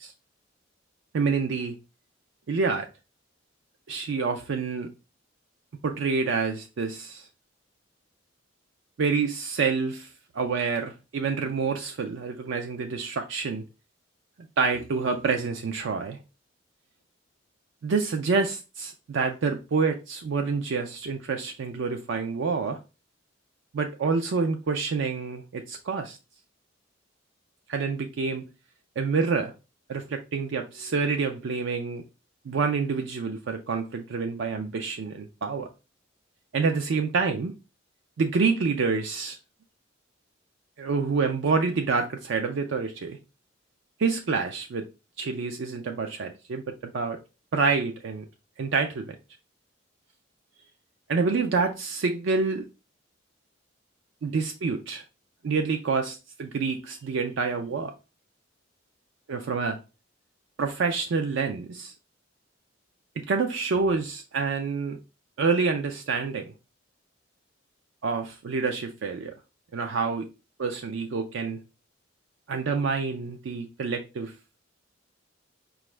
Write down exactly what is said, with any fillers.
I mean, in the Iliad, she often portrayed as this very self-aware, even remorseful, recognizing the destruction tied to her presence in Troy. This suggests that the poets weren't just interested in glorifying war, but also in questioning its costs. Helen became a mirror reflecting the absurdity of blaming one individual for a conflict driven by ambition and power. And at the same time, the Greek leaders, you know, who embodied the darker side of the authority, his clash with Achilles isn't about strategy, but about pride and entitlement. And I believe that single dispute nearly costs the Greeks the entire war. You know, from a professional lens, it kind of shows an early understanding of leadership failure. You know, how personal ego can undermine the collective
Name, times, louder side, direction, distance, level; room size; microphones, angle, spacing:
voice 1, 1.1-1.8 2.5-2.9 3.9-4.9 5.8-7.3 9.0-13.6 14.6-16.2 17.8-22.8 23.7-26.2 27.7-28.5 29.0-29.5 29.9-32.0 32.5-35.7 36.5-37.5 38.2-39.4 40.8-43.2 44.0-44.9 45.2-47.2 47.5-48.3 48.6-49.2 51.1-52.7 54.2-55.0 55.4-57.9 59.3-59.8 60.6-61.9 63.3-65.0 65.4-66.5 68.0-69.3 69.7-70.3 70.6-71.6 72.5-74.3, right 4 dB, 70° right, 0.4 m, -27 dB
5.0 x 2.4 x 3.1 m
head